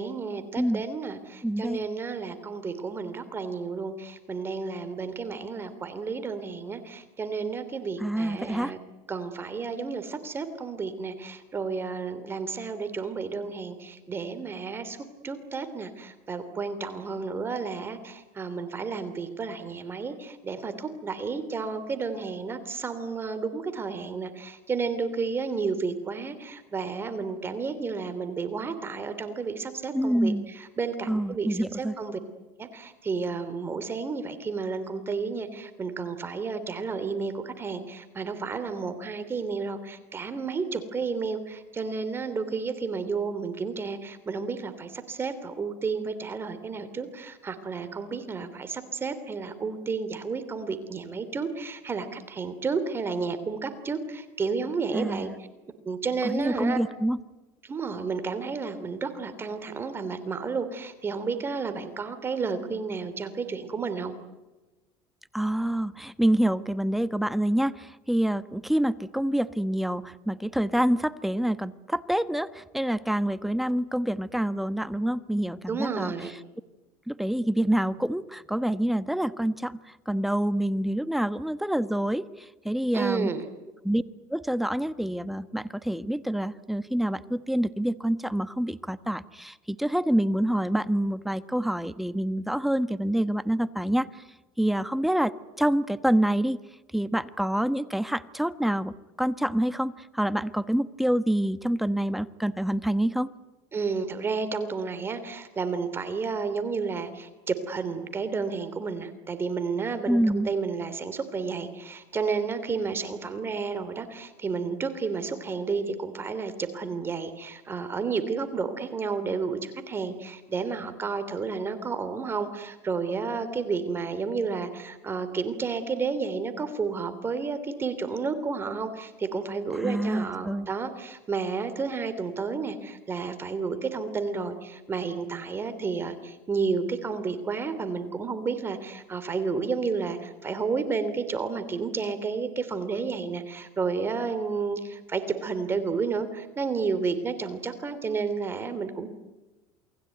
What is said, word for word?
Nghe Tết Ừm, đến nè, ừm, cho vậy nên á là công việc của mình rất là nhiều luôn. Mình đang làm bên cái mảng là quản lý đơn hàng á, cho nên á cái việc mà à, vậy hả? cần phải, a, giống như là sắp xếp công việc nè, rồi, à, làm sao để chuẩn bị đơn hàng để mà á xuất trước Tết nè. Và quan trọng hơn nữa á là á, ờ, mình phải làm việc với lại nhà máy để mà thúc đẩy cho cái đơn hàng nó xong, ơ, đúng cái thời hạn nè. Cho nên đôi khi á nhiều việc quá và á mình cảm giác như là mình bị quá tải ở trong cái việc sắp xếp công việc. Ừm, Bên cạnh ờ, cái việc mình sắp hiểu xếp rồi. công việc á, thì, ờ, mỗi sáng như vậy khi mà lên công ty á nha, mình cần phải, ơ, trả lời email của khách hàng, mà đâu phải là một hai cái email đâu, cả mấy chục cái email. Cho nên á, đôi khi á khi mà vô mình kiểm tra, mình hông biết là phải sắp xếp và ưu tiên phải trả lời cái nào trước, hoặc là không biết là phải sắp xếp hay là ưu tiên giải quyết công việc nhà máy trước, hay là khách hàng trước, hay là nhà cung cấp trước, kiểu giống vậy á bạn. À, Ừm, cho có nên á nhiều công hả việc, đúng không? đúng rồi, mình cảm thấy là mình rất là căng thẳng và mệt mỏi luôn. Thì hông biết á là bạn có cái lời khuyên nào cho cái chuyện của mình hông? Ờ, mình hiểu cái vấn đề của bạn rồi nha. Thì, ờ, khi mà cái công việc thì nhiều, mà cái thời gian sắp đến là còn sắp Tết nữa, nên là càng về cuối năm công việc nó càng dồn đọng, đúng không? Mình hiểu cảm Đúng giác đó. rồi. Lúc đấy thì cái việc nào cũng có vẻ như là rất là quan trọng, còn đầu mình thì lúc nào cũng rất là rối. Thế thì, ờm, Ừm. đi bước cho rõ nhá, để mà bạn có thể biết được là, ờ, khi nào bạn ưu tiên được cái việc quan trọng mà không bị quá tải. Thì trước hết thì mình muốn hỏi bạn một vài câu hỏi để mình rõ hơn cái vấn đề của bạn đang gặp phải nha. Thì, à, không biết là trong cái tuần này đi, thì bạn có những cái hạn chót nào quan trọng hay không? Hoặc là bạn có cái mục tiêu gì trong tuần này bạn cần phải hoàn thành hay không? Ừm, thật ra trong tuần này á là mình phải, ơ, giống như là, chụp hình cái đơn hàng của mình nè. Tại vì mình á bên công Ừm. ty mình là sản xuất về giày, cho nên á khi mà sản phẩm ra rồi đó, thì mình trước khi mà xuất hàng đi thì cũng phải là chụp hình giày, ờ, ở nhiều cái góc độ khác nhau để gửi cho khách hàng, để mà họ coi thử là nó có ổn hông. Rồi á cái việc mà, giống như là, ờ, kiểm tra cái đế giày nó có phù hợp với á cái tiêu chuẩn nước của họ hông, thì cũng phải gửi qua cho À, họ. rồi. Đó, mà á thứ Hai tuần tới nè là phải gửi cái thông tin rồi, mà hiện tại á thì, ờ, nhiều cái công việc quá và mình cũng hông biết là, ờ, phải gửi, giống như là, phải hối bên cái chỗ mà kiểm tra cái cái phần đế giày nè, rồi á, ưm, phải chụp hình để gửi nữa. Nó nhiều việc nó chồng chất á, cho nên là á mình cũng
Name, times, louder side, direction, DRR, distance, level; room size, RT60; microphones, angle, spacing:
voice 1, 0.0-8.8 9.1-15.0 15.2-32.2 32.6-55.5 55.8-56.8 57.6-64.1 75.7-76.3 82.9-83.4 103.7-149.1, right 5 dB, 25° right, 10 dB, 3.1 m, -31 dB
voice 2, 1.4-1.8 8.0-8.7 29.9-30.5 31.1-31.9 54.9-55.3 56.2-57.2 65.3-76.1 77.1-79.8 80.1-82.3 82.6-83.3 83.8-84.0 84.3-94.1 94.6-96.6 96.9-103.3 110.1-110.5 129.8-130.7, right 1 dB, ahead, 13 dB, 1.2 m, -27 dB
28.5 x 21.5 x 9.3 m, 1.1 s
supercardioid pair, 120°, 10 cm